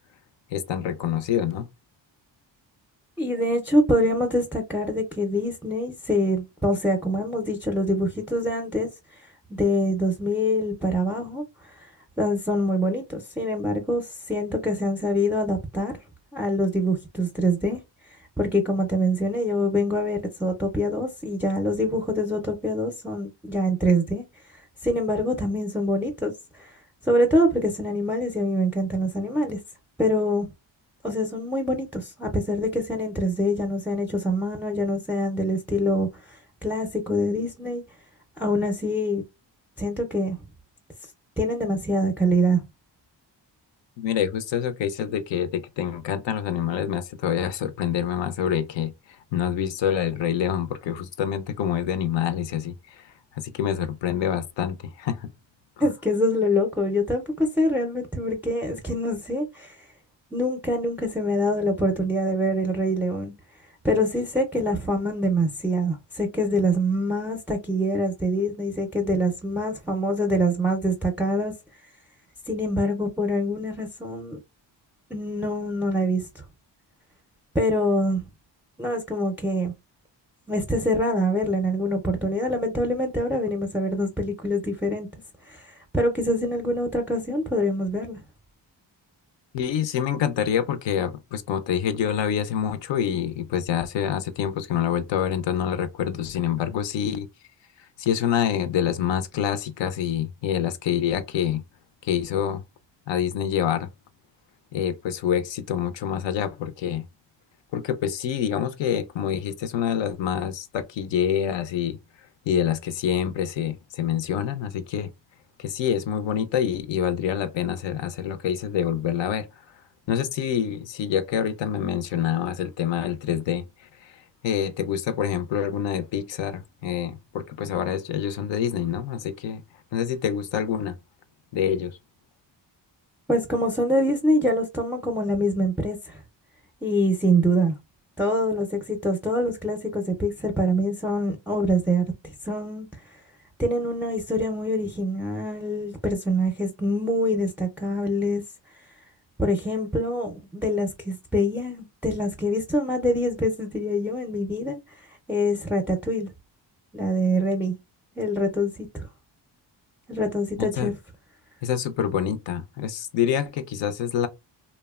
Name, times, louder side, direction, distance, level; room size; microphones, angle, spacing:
voice 1, 0.5-1.7 44.0-48.9 49.3-53.0 53.4-55.3 55.8-55.9 89.5-97.3 98.0-101.6 102.0-102.6 103.1-103.9 104.7-107.0 107.7-112.0 112.5-115.1 115.6-119.5 120.1-123.6 124.0-124.1 124.4-129.6 129.9-130.9 131.5-132.0 160.6-160.9 161.6-164.3, left 9 dB, 75° left, 0.5 m, -26 dB
voice 2, 3.2-8.9 9.5-11.9 12.2-14.0 14.3-15.9 16.3-17.8 18.4-24.2 24.8-26.3 26.6-26.7 27.0-29.6 30.0-30.5 31.0-36.1 36.6-37.8 38.4-39.2 39.8-40.4 41.4-42.6 55.8-59.7 60.3-63.3 63.8-71.5 72.5-74.4 75.1-76.3 77.5-78.2 78.8-79.7 80.5-85.1 85.5-88.2 133.3-136.2 136.8-137.7 138.2-142.1 142.4-142.9 143.6-148.4 149.4-154.8 155.3-156.3 156.9-157.8 158.2-159.1 160.1-160.9, equal, 5° right, 0.5 m, -25 dB
2.7 x 2.1 x 2.3 m
cardioid pair, 75°, 45 cm